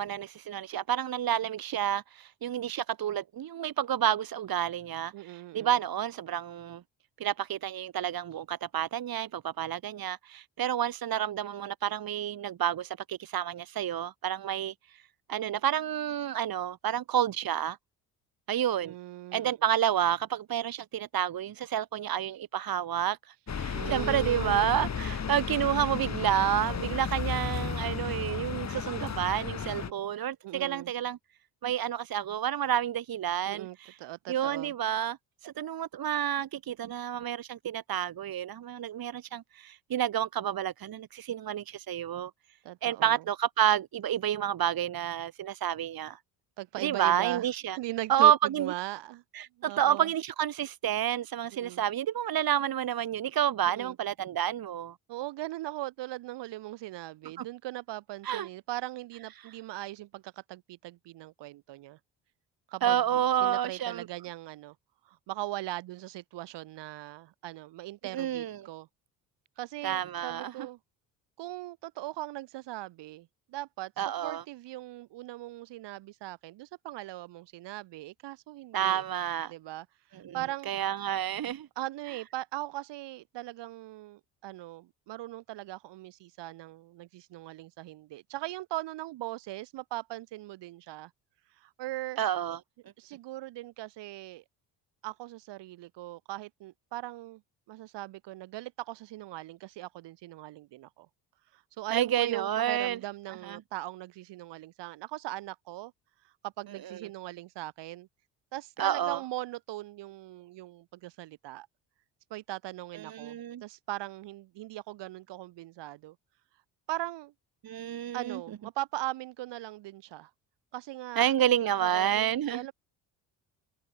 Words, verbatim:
na nagsisinungaling siya, parang nanlalamig siya, yung hindi siya katulad yung may pagbabago sa ugali niya. Mm, 'Di ba mm. noon sobrang pinapakita niya yung talagang buong katapatan niya, yung pagpapahalaga niya. Pero once na naramdaman mo na parang may nagbago sa pakikisama niya sa'yo, parang may ano na, parang ano, parang cold siya, ayun. And Hmm. then pangalawa, kapag meron siyang tinatago, yung sa cellphone niya ayaw niyang ipahawak. Siyempre 'di ba, 'pag kinuha mo bigla, bigla ka niyang ano, eh, yung susunggaban yung cellphone or "Teka lang, Mm. teka lang, may ano kasi ako." Parang maraming dahilan. Mm, totoo, 'Yun, 'di totoo. ba? Sa tanong mo't makikita na meron siyang tinatago, eh, na may nag meron siyang ginagawang kababalaghan na nagsisinungaling siya sa'yo. And Totoo. pangatlo, kapag iba-iba yung mga bagay na sinasabi niya, 'Pag 'di ba, paiba-iba, hindi siya hindi oo, 'pag hin nagtutugma. totoo, 'pag Oo. hindi siya consistent sa mga Mm. sinasabi niya, 'di ba malalaman mo naman 'yun. Ikaw ba, ano Mm. bang palatandaan mo? Oo, gano'n ako tulad ng huli mong sinabi, do'n ko napapansin, eh, parang hindi na hindi maayos yung pagkakatagpi-tagpi ng kuwento niya. Kapag Oo, tina-try siyem talaga niyang ano, makawala do'n sa sitwasyon na ano, ma-interrogate mm, ko. Kasi sabi tama. ko, kung totoo kang nagsasabi, dapat Oo, supportive yung una mong sinabi sa'kin do'n sa pangalawa mong sinabi, eh, kaso hindi, tama. 'di ba? Mm, Parang kaya nga, eh. ano, eh, pa ako kasi talagang ano, marunong talaga akong umisisa ng nagsisinungaling sa hindi. Tsaka yung tono ng boses mapapansin mo din siya or Oo, mm, siguro din kasi ako sa sarili ko kahit n parang masasabi ko na galit ako sa sinungaling kasi ako din sinungaling din ako. So, ay alam ko yung gano'n. pakiramdam ng Uh-huh, taong nagsisinungaling sa'kin. Ako sa anak ko, kapag mm, nagsisinungaling sa'kin, ta's talagang oo. monotone yung yung pagsasalita. Ta's may tatanungin ako, Hmm, ta's parang hin hindi ako gano'n kakumbensado. Parang ano, hmm. mapapaamin ko na lang din siya. Kasi Ay, nga ang galing oo, naman. alam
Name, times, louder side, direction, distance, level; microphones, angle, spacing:
voice 1, 0.0-6.8 7.2-15.0 15.3-17.8 18.5-18.9 19.3-31.2 31.6-33.9 34.3-35.2 35.4-42.3 42.8-46.2 46.8-47.8 48.1-48.7 49.3-54.9 57.4-57.5 58.2-58.5 59.4-59.5 62.8-64.0 68.1-68.6 69.8-70.5 74.0-74.4 78.7-79.5 80.2-80.3 80.7-81.7 92.2-92.6 101.9-103.0 103.5-103.6 108.8-109.2 113.0-113.6 117.6-118.4 121.2-122.6, right 10 dB, 55° right, 2.7 m, -29 dB
voice 2, 5.1-5.8 18.8-19.5 23.7-24.9 25.2-25.3 29.9-30.0 30.4-30.9 33.5-34.7 42.6-43.2 46.6-47.5 47.7-49.2 49.6-50.1 51.6-51.8 53.6-54.0 55.1-62.0 62.7-64.7 65.0-68.9 69.6-70.8 71.4-79.0 79.5-79.9 80.1-80.7 81.8-91.1 91.6-92.2 93.0-94.4 95.0-97.4 97.7-101.1 101.5-105.9 106.4-108.1 108.5-111.7 112.3-116.2 116.9-117.3 118.1-120.3 120.7-121.3 121.8-122.7, right 16 dB, 75° right, 6.4 m, -39 dB
sound 1, 23.5-29.9, left 6 dB, 40° left, 4.2 m, -34 dB
supercardioid pair, 70°, 42 cm